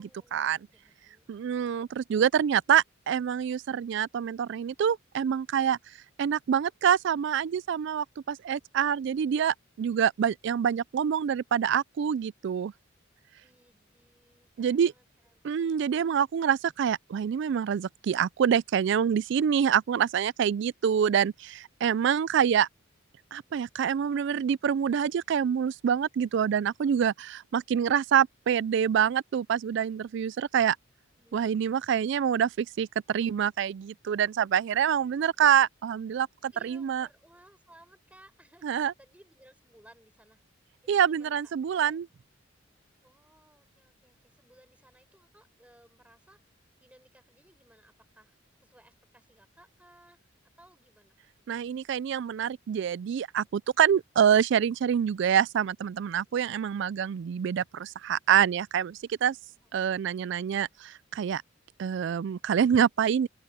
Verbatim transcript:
gitu kan. Mhm, terus juga ternyata emang user-nya atau mentornya ini tuh emang kayak enak banget, Kak, sama aja sama waktu pas H R. Jadi dia juga ba yang banyak ngomong daripada aku gitu. Jadi mmm, jadi emang aku ngerasa kayak, wah ini memang rezeki aku deh kayaknya emang di sini, aku ngerasanya kayak gitu. Dan emang kayak, apa ya, Kak, emang bener-bener dipermudah aja kayak mulus banget gitu loh, dan aku juga makin ngerasa pede banget tuh pas udah interview user kayak, wah ini mah kayaknya emang udah fix sih keterima kayak gitu, dan sampai akhirnya emang bener, Kak, alhamdulillah aku Iya keterima. bener, wah selamat Kak. Tadi beneran sebulan di sana? Iya beneran sebulan. Oh, oke oke oke. Sebulan di sana itu Kakak, eee, merasa dinamika kerjanya gimana? Apakah sesuai ekspektasi Kakak kah? Atau gimana? Nah ini Kak, ini yang menarik. Jadi aku tuh kan, eee, sharing-sharing juga ya sama teman-teman aku yang emang magang di beda perusahaan ya, kayak mesti kita s eee, nanya-nanya kayak, mmm, "Kalian ngapain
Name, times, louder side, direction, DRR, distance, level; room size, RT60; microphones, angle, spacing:
voice 1, 0.0-1.7 13.4-16.4 31.2-31.5 36.5-40.4 40.8-42.0 43.0-46.5 46.8-50.3 50.6-51.2 59.4-59.7, right 1 dB, 5° right, 4.7 m, -60 dB
voice 2, 1.3-5.8 6.2-12.7 14.6-14.9 15.4-22.7 23.3-30.8 31.3-37.1 38.6-38.9 40.9-42.1 51.5-59.4 59.7-61.4 61.8-63.3, right 8 dB, 60° right, 0.3 m, -26 dB
open air
head